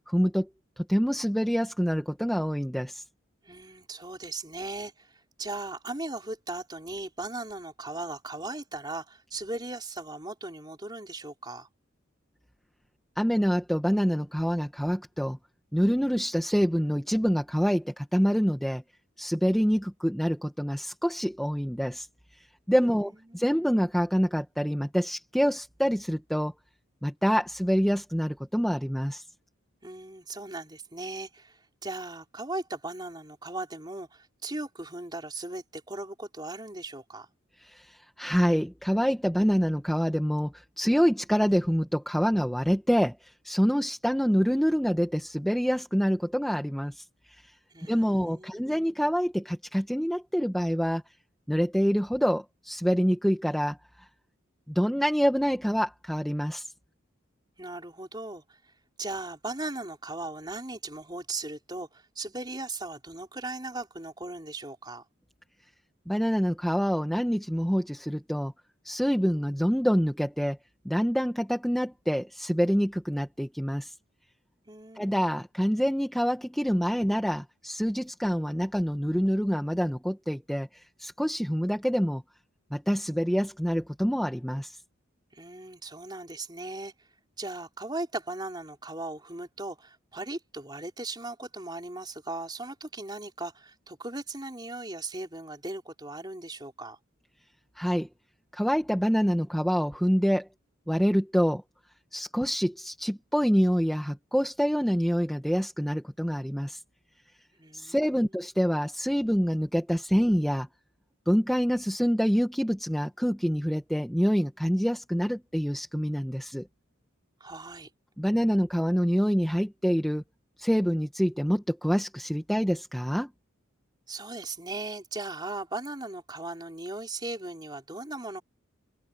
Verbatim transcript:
踏むととても滑りやすくなることが多いんです。うん、そうですね。じゃあ、雨が降った後にバナナの皮が乾いたら、滑りやすさは元に戻るんでしょうか？雨の後、バナナの皮が乾くと、ぬるぬるした成分の一部が乾いて固まるので、滑りにくくなることが少し多いんです。でうーも、ん。全部が乾かなかったり、また湿気を吸ったりすると、また滑りやすくなることもあります。うーん、そうなんですね。じゃあ、乾いたバナナの皮でも強く踏んだら滑って転ぶことはあるんでしょうか？はい、乾いたバナナの皮でも強い力で踏むと皮が割れて、その下のヌルヌルが出て滑りやすくなることがあります。うーでもん。完全に乾いてカチカチになっている場合は、濡れているほど滑りにくいから、どんなに危ないかは変わります。なるほど。じゃあ、バナナの皮を何日も放置すると、滑りやすさはどのくらい長く残るんでしょうか？バナナの皮を何日も放置すると、水分がどんどん抜けて、だんだん硬くなって滑りにくくなっていきます。うーん。ただ、完全に乾ききる前なら、数日間は中のヌルヌルがまだ残っていて、少し踏むだけでもまた滑りやすくなることもあります。うーん、そうなんですね。じゃあ、乾いたバナナの皮を踏むと、パリッと割れてしまうこともありますが、その時何か特別な匂いや成分が出ることはあるんでしょうか？はい。乾いたバナナの皮を踏んで割れると、少し土っぽい匂いや発酵したような匂いが出やすくなることがあります。うーん。成分としては、水分が抜けた繊維や分解が進んだ有機物が空気に触れて匂いが感じやすくなるっていう仕組みなんです。はい。バナナの皮の匂いに入っている成分についてもっと詳しく知りたいですか？そうですね。じゃあ、バナナの皮の匂い成分にはどんなもの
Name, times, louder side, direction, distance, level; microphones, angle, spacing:
voice 1, 0.1-0.5 0.8-3.0 13.2-15.4 15.7-18.8 19.2-26.5 27.0-29.2 37.6-47.5 47.9-51.0 51.5-54.1 54.7-56.7 66.1-68.5 68.8-70.6 70.8-73.9 74.9-82.2 82.7-84.8 97.8-98.1 98.5-100.5 100.9-101.6 102.1-106.8 107.7-110.7 111.3-116.7 118.2-120.2 120.6-123.3, equal, ahead, 1.2 m, -26 dB
voice 2, 3.4-11.7 22.8-23.7 29.8-37.3 47.7-49.0 57.6-58.6 59.0-65.0 74.6-75.3 85.3-86.9 87.4-97.0 107.6-108.3 117.4-117.9 124.1-128.4, right 2 dB, 20° right, 4.6 m, -38 dB
head